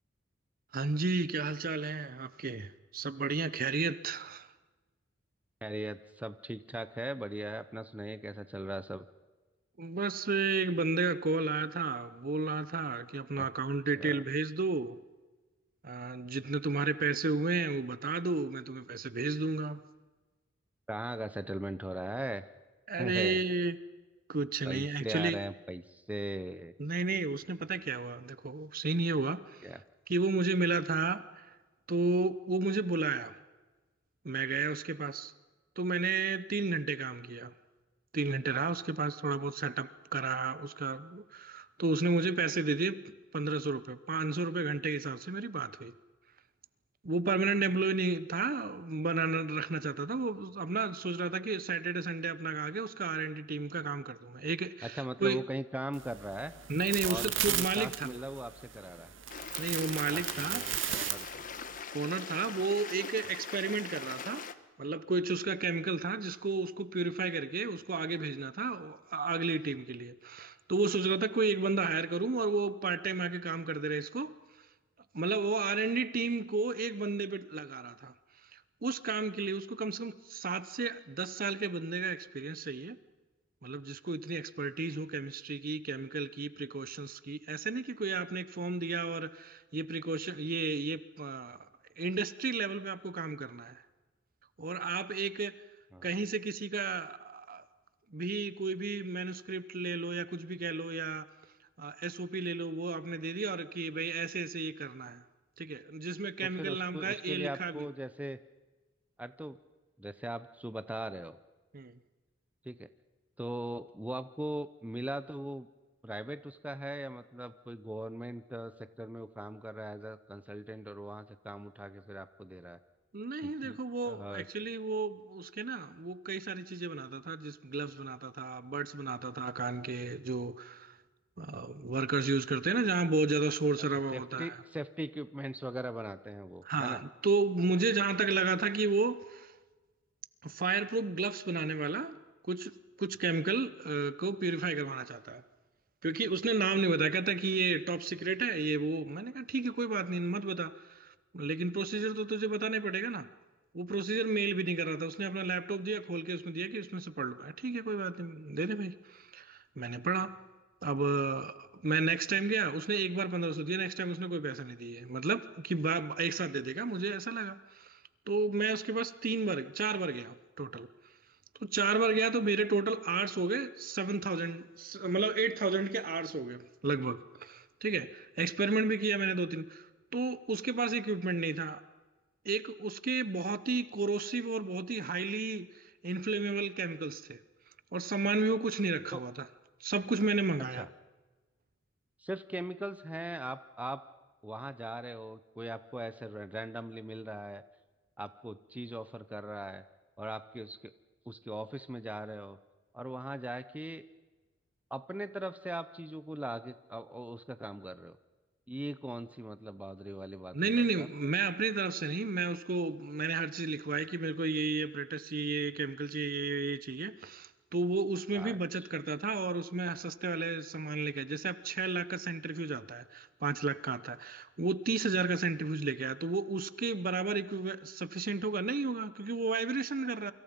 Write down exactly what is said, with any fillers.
हाँ जी, क्या हाल चाल है आपके? सब बढ़िया, खैरियत? खैरियत सब ठीक ठाक है, बढ़िया है। अपना सुनाइए, कैसा चल रहा है सब? बस एक बंदे का कॉल आया था। बोल रहा था कि अपना अकाउंट अच्छा। डिटेल भेज दो। आ, जितने तुम्हारे पैसे हुए हैं वो बता दो, मैं तुम्हें पैसे भेज दूंगा। कहाँ का सेटलमेंट हो रहा है? अरे कुछ नहीं पैसे आ एक्चुअली। रहे हैं, पैसे। नहीं नहीं, उसने पता क्या हुआ, देखो सीन ये हुआ क्या? कि वो मुझे मिला था। तो वो मुझे बुलाया, मैं गया उसके पास। तो मैंने तीन घंटे काम किया। तीन घंटे रहा उसके पास, थोड़ा बहुत सेटअप करा उसका। तो उसने मुझे पैसे दे दिए, पंद्रह सौ रुपये, पाँच सौ रुपये घंटे के हिसाब से मेरी बात हुई। वो परमानेंट एम्प्लॉय नहीं था, बनाना रखना चाहता था वो। अपना सोच रहा था कि सैटरडे संडे अपना गा के उसका आर एन डी टीम का काम कर दूंगा एक अच्छा, मतलब कोई। वो कहीं काम कर रहा है नहीं नहीं, और उससे उसको खुद जो मालिक टास्क था। मिल रहा है वो आपसे करा रहा है? नहीं, वो मालिक था, अच्छा, ओनर को। ओनर था वो। एक एक्सपेरिमेंट कर रहा था, मतलब कुछ उसका केमिकल था जिसको उसको प्यूरिफाई करके उसको आगे भेजना था अगली टीम के लिए। तो वो सोच रहा था कोई एक बंदा हायर करूं और वो पार्ट टाइम आके काम कर दे रहा है इसको। मतलब वो आर एन डी टीम को एक बंदे पे लगा रहा था। उस काम के लिए उसको कम से कम सात से दस साल के बंदे का एक्सपीरियंस चाहिए। मतलब जिसको इतनी एक्सपर्टीज हो केमिस्ट्री की, केमिकल की, प्रिकॉशंस की। ऐसे नहीं कि कोई आपने एक फॉर्म दिया और ये प्रिकॉशन, ये ये इंडस्ट्री लेवल पे आपको काम करना है। और आप एक हाँ। कहीं से किसी का भी कोई भी मैन्युस्क्रिप्ट ले लो या कुछ भी कह लो, या एस ओ पी ले लो, वो आपने दे दिया और कि भाई ऐसे ऐसे ये करना है, ठीक है, जिसमें तो फिर केमिकल नाम उसको का है, उसके ए लिए लिखा भी। आपको जैसे, अरे तो जैसे आप जो बता रहे हो, हम्म। ठीक है, तो वो आपको मिला तो वो प्राइवेट उसका है या मतलब कोई गवर्नमेंट सेक्टर में वो काम कर रहा है एज अ कंसल्टेंट और वहां से काम उठा के फिर आपको दे रहा है? नहीं क्योंकि देखो, वो अ, एक्चुअली वो उसके ना, वो कई सारी चीजें बनाता था, जिस ग्लव्स बनाता था, बड्स बनाता था कान के, जो वर्कर्स यूज करते हैं ना, जहाँ बहुत ज्यादा शोर अच्छा, शराबा होता सेफ्टी है। सेफ्टी इक्विपमेंट्स वगैरह बनाते हैं वो, है ना? हाँ, तो मुझे जहां तक लगा था कि वो फायर प्रूफ ग्लव्स बनाने वाला कुछ कुछ केमिकल को प्यूरिफाई करवाना चाहता है। क्योंकि उसने नाम नहीं बताया, कहता कि ये टॉप सीक्रेट है ये वो। मैंने कहा ठीक है, कोई बात नहीं, मत बता, लेकिन प्रोसीजर तो तुझे बताना ही पड़ेगा ना। वो प्रोसीजर मेल भी नहीं कर रहा था, उसने अपना लैपटॉप दिया, खोल के उसमें दिया कि उसमें से पढ़ लो। ठीक है, कोई बात नहीं, दे दे भाई। मैंने पढ़ा। अब अ, मैं नेक्स्ट टाइम गया, उसने एक बार पंद्रह सौ दिया, नेक्स्ट टाइम उसने कोई पैसा नहीं दिए, मतलब कि बा- एक साथ दे देगा, मुझे ऐसा लगा। तो मैं उसके पास तीन बार चार बार गया टोटल। तो चार बार गया तो मेरे टोटल आर्ट्स हो गए सेवन थाउजेंड, मतलब एट थाउजेंड के आर्ट्स हो गए लगभग। ठीक है, एक्सपेरिमेंट भी किया मैंने दो तीन। तो उसके पास इक्विपमेंट नहीं था। एक उसके बहुत ही कोरोसिव और बहुत ही हाईली इन्फ्लेमेबल केमिकल्स थे, और सामान भी वो कुछ नहीं रखा तो हुआ था, सब कुछ मैंने अच्छा, मंगाया। सिर्फ केमिकल्स हैं? आप आप वहां जा रहे हो, कोई आपको ऐसे रैंडमली मिल रहा है, आपको चीज ऑफर कर रहा है, और आपके उसके उसके ऑफिस में जा रहे हो, और वहां जाके अपने तरफ से आप चीजों को ला के अ- अ- उसका काम कर रहे हो? ये कौन सी मतलब बहादुरी वाली बात नहीं हुई नहीं भाई साहब? नहीं, मैं अपनी तरफ से नहीं, मैं उसको, मैंने हर चीज लिखवाई कि मेरे को ये ये अपरेटस चाहिए, ये केमिकल चाहिए, ये ये ये चाहिए। तो वो उसमें भी बचत अच्छा। करता था, और उसमें सस्ते वाले सामान लेके आया। जैसे अब छह लाख का सेंट्रीफ्यूज आता है, पांच लाख का आता है, वो तीस हजार का सेंट्रीफ्यूज लेके आया। तो वो उसके बराबर सफिशियंट होगा? नहीं होगा, क्योंकि वो वाइब्रेशन कर रहा है।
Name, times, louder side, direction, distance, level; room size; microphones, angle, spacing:
voice 1, 0.7-4.5 9.8-15.0 15.8-19.8 22.9-23.8 24.3-25.4 26.8-29.7 30.1-31.5 31.9-33.4 34.2-35.3 35.8-37.5 38.1-43.0 43.3-45.9 47.0-55.4 56.7-58.2 59.6-60.6 61.9-64.5 64.8-74.3 75.1-78.1 78.5-83.0 83.6-91.6 92.0-93.8 94.6-95.6 96.0-97.6 98.1-101.3 101.8-105.2 105.6-107.9 111.7-112.0 123.1-131.0 131.4-134.6 136.6-139.5 140.4-142.2 142.4-142.7 143.0-145.4 146.0-153.3 153.7-160.3 160.8-168.0 168.3-170.9 171.6-181.8 182.4-187.4 187.9-189.5 189.8-190.9 210.5-230.3, right 4 dB, 50° right, 0.9 m, -32 dB
voice 2, 5.6-9.1 13.4-13.5 14.0-14.2 20.9-22.4 23.0-23.4 24.6-26.7 29.6-29.8 54.8-56.5 57.0-59.1 60.1-61.4 95.9-96.1 106.4-108.4 109.2-109.6 110.0-111.4 112.6-112.9 113.4-115.7 116.0-122.8 123.4-123.8 124.0-124.5 134.1-137.0 189.1-189.2 190.8-190.9 192.2-194.0 194.4-197.6 198.2-199.8 200.2-200.9 201.3-202.6 202.9-204.0 204.9-208.2 208.7-211.1 218.3-218.9, right 1 dB, 10° right, 0.7 m, -40 dB
sound 1, 55.9-61.8, right 11 dB, 85° right, 1.8 m, -36 dB
Stream, 59.3-64.5, left 6 dB, 45° left, 1.1 m, -42 dB
28.0 x 25.0 x 5.3 m
head